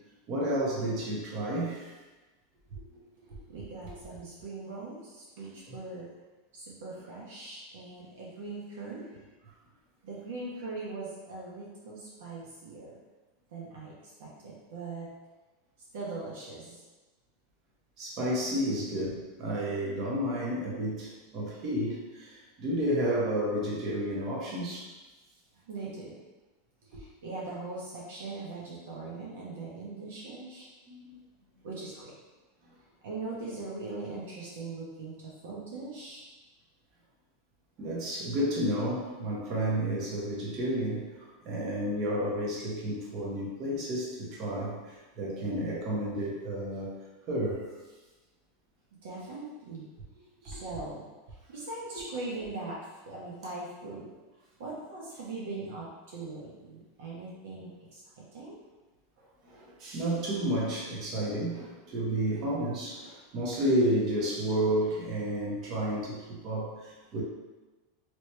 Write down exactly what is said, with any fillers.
What else did you try? We got some spring rolls, which were super fresh, and a green curry. The green curry was a little spicier than I expected, but still delicious. Spicy is good. I don't mind a bit of heat. Do they have uh, vegetarian options? They do. They had a whole section of vegetarian and vegan dishes, which is great. I noticed a really interesting looking tofu dish. That's good to know. My friend is a vegetarian, and we are always looking for new places to try that can accommodate uh, her. Definitely. So, besides craving that, f- I mean, Thai food, what else have you been up to lately? Anything exciting? Not too much exciting, to be honest. Mostly just work and trying to keep up with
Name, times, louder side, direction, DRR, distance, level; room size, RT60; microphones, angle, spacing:
voice 1, 0.3-1.9 2.7-2.8 5.7-5.8 18.0-24.9 26.9-27.0 30.9-31.2 37.8-47.0 47.3-47.6 50.4-50.6 51.9-52.0 59.4-67.2, right 1 dB, 45° right, -4 dB, 1.1 m, -31 dB
voice 2, 3.5-6.1 6.5-9.2 10.0-12.9 13.5-13.9 14.2-15.1 15.9-16.8 25.7-26.2 26.9-30.7 31.6-32.1 33.0-36.2 49.0-49.9 50.4-51.0 51.5-52.8 53.1-54.1 54.6-58.0 58.3-58.5, right 3 dB, 75° right, -5 dB, 0.9 m, -40 dB
3.1 x 3.0 x 3.1 m, 1.2 s
hypercardioid pair, 115°, 0 cm